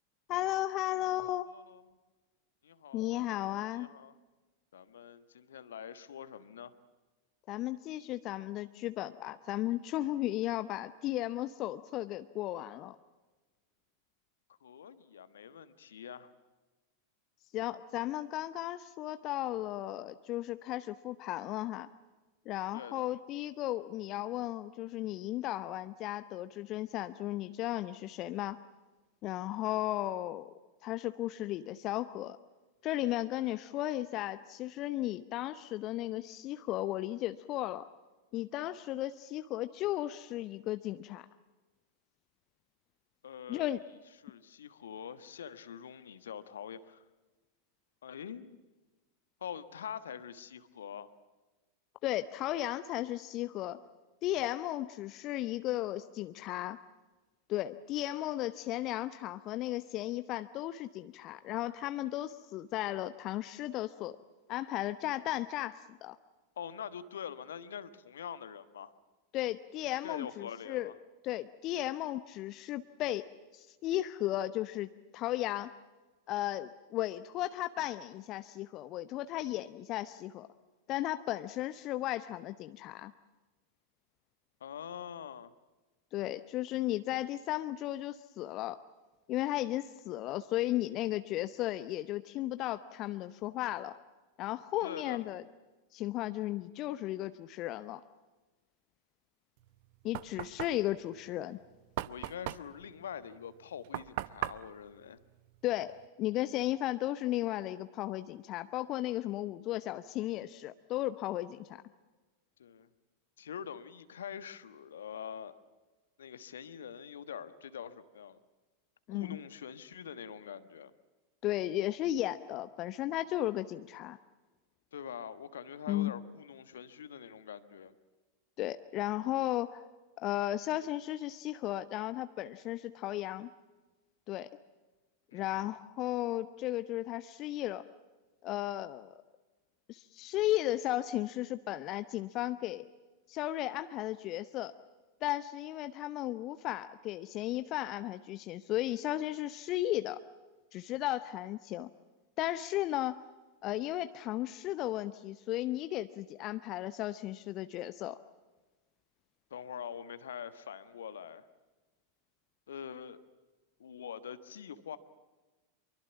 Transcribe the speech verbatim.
h e l l o h e l l o Hello，你好你好啊，你啊，好，咱们今天来说什么呢？咱们继续咱们的剧本吧，咱们终于要把 D M 手册给过完了。可以呀，没问题呀。行，咱们刚刚说到了，就是开始复盘了哈。然对的，后第一个你要问，就是你引导玩家得知真相，就是你知道你是谁吗？然后他是故事里的萧何。这里面跟你说一下，其实你当时的那个西河，我理解错了，你当时的西河就是一个警察，呃，就你是西河，现实中你叫陶阳，哎，哦，他才是西河。对，陶阳才是西河，D M 只是一个警察。对，D M 的前两场和那个嫌疑犯都是警察，然后他们都死在了唐诗的所安排的炸弹炸死的。哦，那就对了吧，那应该是同样的人吧？对这，D M 只就合理了。是对 D M 只是被西河，就是陶阳，呃，委托他扮演一下西河，委托他演一下西河，但他本身是外场的警察。啊，对，就是你在第三幕之后就死了，因为他已经死了，所以你那个角色也就听不到他们的说话了。然后后对的，面的情况就是你就是一个主持人了，你只是一个主持人。我应该是另外的一个炮灰警察，我认为。对，你跟嫌疑犯都是另外的一个炮灰警察，包括那个什么五座小青也是，都是炮灰警察。对，其实等于一开始的那个嫌疑人有点儿，这叫什么呀？故嗯，弄玄虚的那种感觉，对，也是演的，本身他就是个警察。对吧？我感觉他有点儿嗯。故弄玄虚的那种感觉。对，然后呃，萧琴师是西河，然后他本身是陶阳。对，然后这个就是他失忆了。呃，失忆的萧琴师是本来警方给萧睿安排的角色，但是因为他们无法给嫌疑犯安排剧情，所以萧琴是失忆的，只知道弹琴。但是呢，呃，因为唐诗的问题，所以你给自己安排了萧琴师的角色。等会儿啊，我没太反应过来。呃，我的计划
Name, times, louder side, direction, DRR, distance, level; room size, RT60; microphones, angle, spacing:
voice 1, 0.3-1.5 2.9-3.9 7.5-13.0 17.5-21.9 22.5-28.6 29.2-30.5 30.8-32.4 32.8-37.9 38.3-41.3 43.5-43.8 52.0-53.8 54.2-56.8 57.5-64.2 64.5-66.2 69.3-70.9 71.2-73.3 73.5-75.7 76.3-80.5 80.9-83.1 86.1-88.8 89.3-94.0 94.4-95.4 95.9-98.0 100.0-101.6 105.6-111.8 119.1-119.4 121.4-124.2 125.9-126.1 128.6-129.9 130.2-133.5 134.3-134.5 135.3-137.8 138.4-139.1 139.9-142.9 143.3-144.7 145.2-150.2 150.7-151.9 152.4-153.2 153.6-158.2, left 15 dB, 35° left, 12 dB, 0.8 m, -35 dB
voice 2, 1.3-1.8 2.6-4.1 4.7-6.7 14.6-16.3 22.7-23.1 33.4-34.0 43.2-43.7 44.2-47.0 48.0-48.6 49.4-51.1 66.6-68.9 70.0-70.9 84.6-85.5 94.8-95.2 102.1-105.2 112.6-112.9 113.4-115.6 116.2-118.4 119.1-120.9 124.9-127.9 135.3-135.7 159.5-161.4 162.7-163.2 163.8-165.0, left 8 dB, 65° left, 14 dB, 1.3 m, -44 dB
Knock, 99.6-106.1, right 16 dB, 50° right, 0.8 m, -41 dB
25.5 x 23.5 x 7.2 m, 1.2 s
figure-of-eight pair, 90°, 0 cm